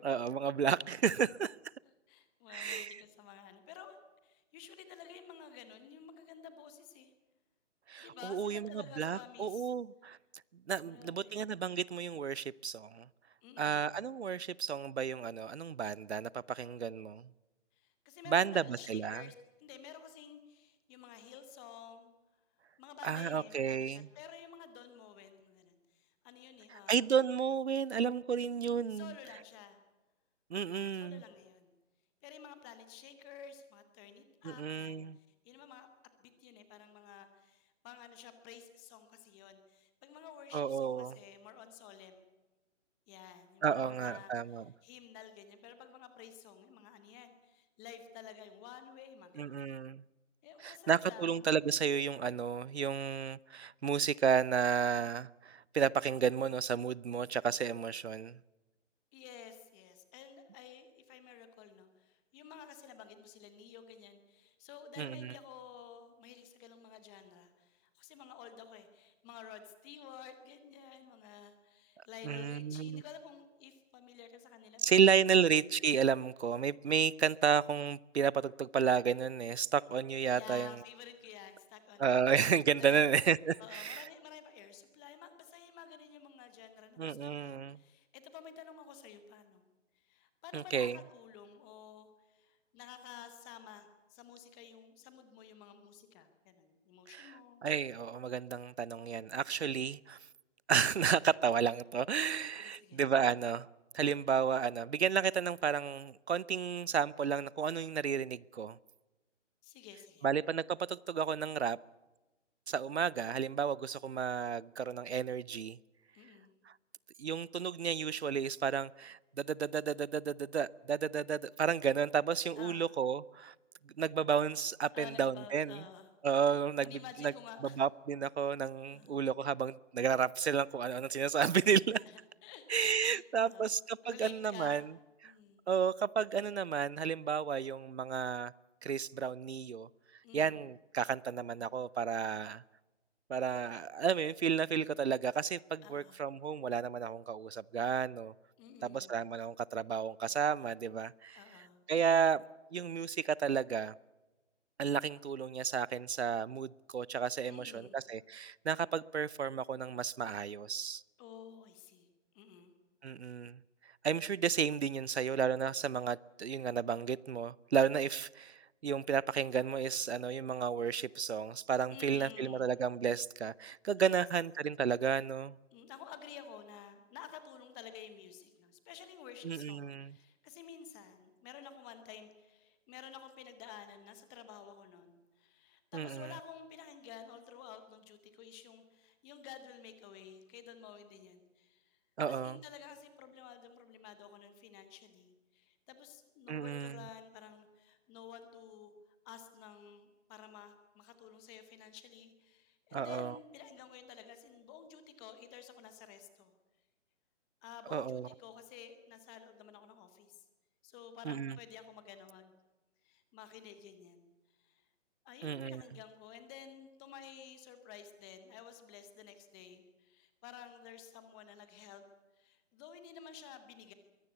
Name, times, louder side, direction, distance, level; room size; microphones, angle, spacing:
voice 1, 0.0-1.6 2.5-3.0 7.9-10.2 10.7-13.1 13.6-17.3 18.3-19.2 23.0-24.1 26.9-29.1 30.5-31.2 34.4-35.2 40.5-41.2 43.6-44.6 49.4-50.0 50.6-58.4 65.0-65.3 72.2-73.0 74.8-80.8 82.0-84.0 87.0-87.8 90.5-91.0 97.6-100.2 100.7-103.7 103.9-108.8 110.2-111.8 112.7-115.8 117.2-123.5 124.0-125.8 126.2-126.9 127.2-127.3 127.8-132.0 132.7-134.8 135.7-138.5 138.8-139.9 140.3-142.6 143.3-148.3 148.8-151.4 151.9-152.4 152.7-153.9 154.8-161.0 163.0-163.6 164.0-175.6 179.4-180.1 185.9-186.3 192.2-192.6 196.5-197.0 202.9-203.3 207.9-208.3 211.2-211.6 215.4-215.8, right 7 dB, 65° right, 0.6 m, -32 dB
voice 2, 2.1-7.1 8.0-9.7 10.8-11.5 13.4-13.9 17.8-22.1 22.8-27.1 28.9-29.8 30.7-31.7 32.2-35.9 36.2-42.3 43.1-49.7 50.4-51.3 59.1-75.4 80.3-82.3 82.8-83.1 83.6-89.7 89.9-97.7 102.6-103.0 109.6-110.3 116.1-116.5 122.6-122.9 124.9-126.1 126.5-127.8 128.9-129.2 132.1-133.7 134.0-134.8 135.2-135.7 140.2-140.6 145.8-146.2 148.6-149.3 151.3-151.8 157.5-158.0 161.2-162.7 171.9-172.7 174.0-174.2 175.7-192.0 192.3-198.9 199.2-206.5 207.6-210.4 210.8-212.5 213.0-214.3 214.6-214.8 215.2-222.0 222.4-223.9, left 9 dB, 5° left, 0.7 m, -52 dB
23.0 x 17.5 x 8.1 m
figure-of-eight pair, 145°, 36 cm